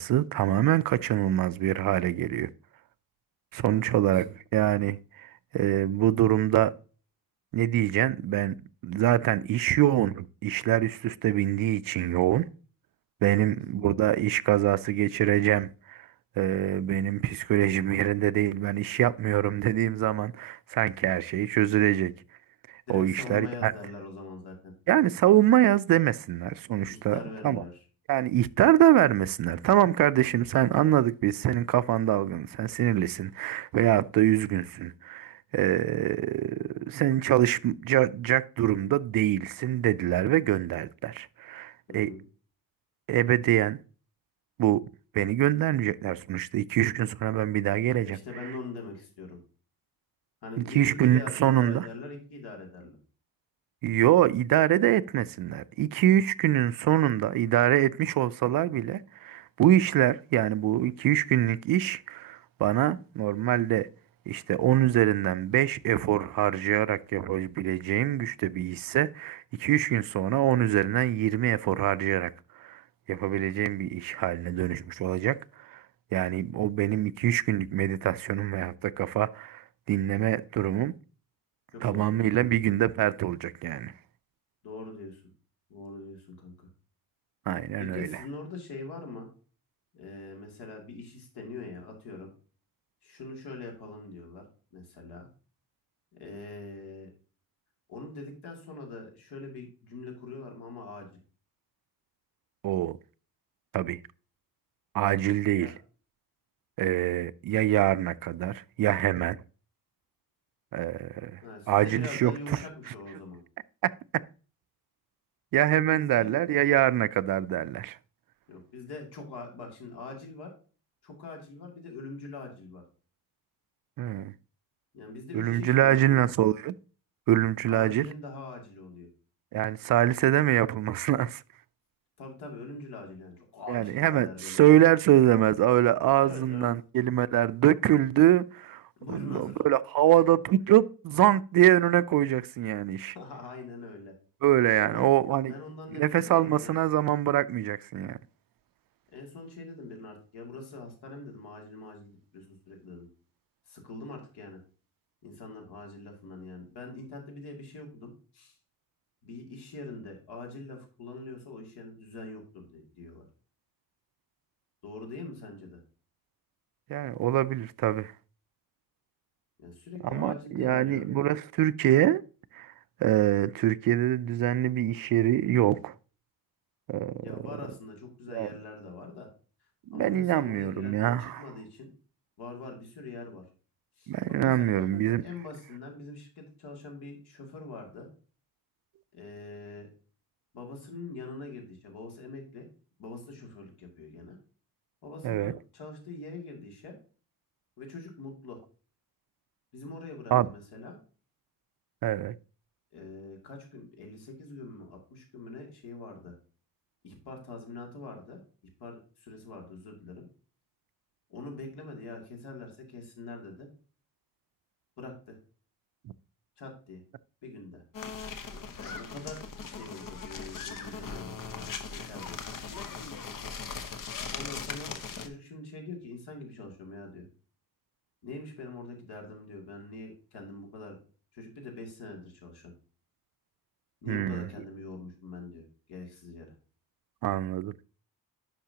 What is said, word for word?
tamamen kaçınılmaz bir hale geliyor. Sonuç olarak yani e, bu durumda ne diyeceğim? Ben zaten iş yoğun, işler üst üste bindiği için yoğun. Benim burada iş kazası geçireceğim. e, benim psikolojim yerinde değil. Ben iş yapmıyorum dediğim zaman sanki her şey çözülecek. O Direkt işler savunma yaz derler o zaman zaten. yani savunma yaz demesinler sonuçta. İhtar Tamam. verirler. Yani ihtar da vermesinler. Tamam kardeşim, sen anladık, biz senin kafan dalgın, sen sinirlisin veyahut da üzgünsün. Ee, Sen çalışacak durumda değilsin dediler ve gönderdiler. Hı E, hı. Ebediyen bu beni göndermeyecekler sonuçta. iki üç gün sonra ben bir daha geleceğim. İşte ben de onu demek istiyorum. Hani iki üç bir, bir günün hafta idare sonunda ederler, iki idare ederler. yo, idare de etmesinler. iki üç günün sonunda idare etmiş olsalar bile bu işler, yani bu iki üç günlük iş bana normalde işte on üzerinden beş efor harcayarak yapabileceğim güçte bir işse iki üç gün sonra on üzerinden yirmi efor harcayarak yapabileceğim bir iş haline dönüşmüş olacak. Yani o benim iki üç günlük meditasyonum veyahut da kafa dinleme durumum Çok zor. tamamıyla bir günde pert olacak yani. Doğru diyorsun. Doğru diyorsun kanka. Aynen Peki öyle. sizin orada şey var mı? Ee, mesela bir iş isteniyor ya, atıyorum. Şunu şöyle yapalım diyorlar mesela. Ee, Onu dedikten sonra da şöyle bir cümle kuruyorlar mı, ama acil. O tabii acil değil. Ya Ee, ya yarına kadar ya hemen. Ee, ha, sizde acil iş biraz daha yoktur. yumuşakmış o o zaman. Ya hemen Bizde derler ya yarına kadar derler. yok. Bizde çok a- bak şimdi acil var. Çok acil var. Bir de ölümcül acil var. Hmm. Yani bizde üç çeşit Ölümcül acil oluyor. nasıl oluyor? Ölümcül acil. Acilin daha acil oluyor. Yani salisede mi yapılması lazım? Tabii tabii, ölümcül acil yani. Çok Yani acil hemen derler böyle. söyler söylemez öyle Evet evet. ağzından kelimeler döküldü. Buyurun. Böyle havada tutup zank diye önüne koyacaksın yani iş. Aynen öyle. Böyle yani. O hani Ben ondan nefret nefes ediyorum ya. almasına zaman bırakmayacaksın yani. En son şey dedim birine artık. Ya burası hastane mi dedim. Acil macil deyip duruyorsun sürekli dedim. Sıkıldım artık yani. İnsanların acil lafından yani. Ben internette bir de bir şey okudum. Bir iş yerinde acil lafı kullanılıyorsa o iş yerinde düzen yoktur di- diyorlar. Doğru değil mi sence de? Yani olabilir tabii. Yani sürekli Ama acil deniliyor. yani burası Türkiye. Ee, Türkiye'de de düzenli bir iş yeri yok. Ee, Ya var aslında, çok güzel yani yerler de var da. ben Ama insan oraya inanmıyorum girenler ya. çıkmadığı için var var, bir sürü yer var. Ben Bak mesela inanmıyorum. en, Bizim en basitinden bizim şirkette çalışan bir şoför vardı. Ee, Babasının yanına girdi işe. Babası emekli. Babası da şoförlük yapıyor gene. Babasının evet. çalıştığı yere girdi işe ve çocuk mutlu. Bizim oraya bıraktı Abi, mesela. evet. Ee, kaç gün? elli sekiz gün mü? altmış gün mü ne şey vardı. İhbar tazminatı vardı. İhbar süresi vardı, özür dilerim. Onu beklemedi, ya keserlerse kessinler dedi. Bıraktı. Çat diye. Bir günde. Yani o kadar şey oluyor. E, özgürleniyor içeride. Ondan sonra çocuk şimdi şey diyor ki, insan gibi çalışıyorum ya diyor. Neymiş benim oradaki derdim diyor. Ben niye kendim bu kadar... Çocuk bir de beş senedir çalışan. Niye bu kadar Hmm, kendimi yormuşum ben diyor. Gereksiz yere. anladım.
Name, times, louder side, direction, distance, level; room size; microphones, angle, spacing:
voice 1, 0.0-2.5 3.5-4.3 4.5-6.7 7.5-8.6 8.8-12.5 13.2-16.1 16.4-22.1 22.7-23.7 24.9-27.6 28.1-42.1 43.1-43.8 44.6-44.8 45.1-48.2 50.7-51.9 53.8-63.9 64.3-72.3 72.6-72.8 73.1-75.8 76.1-80.9 81.8-83.9 87.5-88.1 102.6-103.0 103.7-104.0 104.9-105.7 106.8-109.4 110.7-111.4 111.7-112.6 113.8-113.9 115.5-118.0 124.0-124.3 125.3-126.8 127.3-128.1 129.5-131.4 133.7-138.8 139.1-143.2 144.4-145.5 145.9-148.2 166.9-168.1 170.0-172.2 172.5-172.7 173.0-175.9 176.9-177.3 178.3-178.5 179.9-181.4 184.1-185.2 195.2-195.5 200.3-200.5 202.0-202.3 234.1-234.5 237.2-237.7, right 13 dB, 60° right, 0.5 m, -24 dB
voice 2, 3.6-4.1 13.3-13.5 22.9-24.7 26.9-27.7 41.9-42.2 48.0-49.4 50.4-53.0 81.7-82.0 84.6-85.2 85.7-86.7 87.8-89.3 89.9-92.3 93.0-94.4 94.7-95.3 96.2-97.1 97.9-101.1 105.5-105.8 111.4-113.4 115.7-116.3 118.5-120.5 121.0-122.8 124.9-126.3 127.7-129.1 132.2-134.8 136.2-136.7 139.0-139.6 143.1-144.1 144.7-145.1 145.4-146.8 149.1-153.1 153.7-154.6 155.2-158.6 159.2-163.2 164.8-165.8 169.6-171.1 177.2-179.3 179.9-181.9 182.4-183.4 184.0-184.9 185.2-188.1 189.1-189.9 190.5-192.7 193.0-194.4 195.0-197.0 197.8-198.6 199.7-201.0 202.9-206.3 207.0-208.4 208.8-210.3 211.3-213.7 215.0-215.4 216.6-217.0 217.4-217.8 218.8-222.8 224.3-227.3 228.2-231.0 231.3-232.7 234.0-236.5, left 3 dB, 85° left, 2.7 m, -43 dB
sound 1, 217.9-225.3, left 5 dB, 55° left, 1.1 m, -39 dB
10.5 x 5.9 x 2.8 m
wide cardioid pair, 150°, 38 cm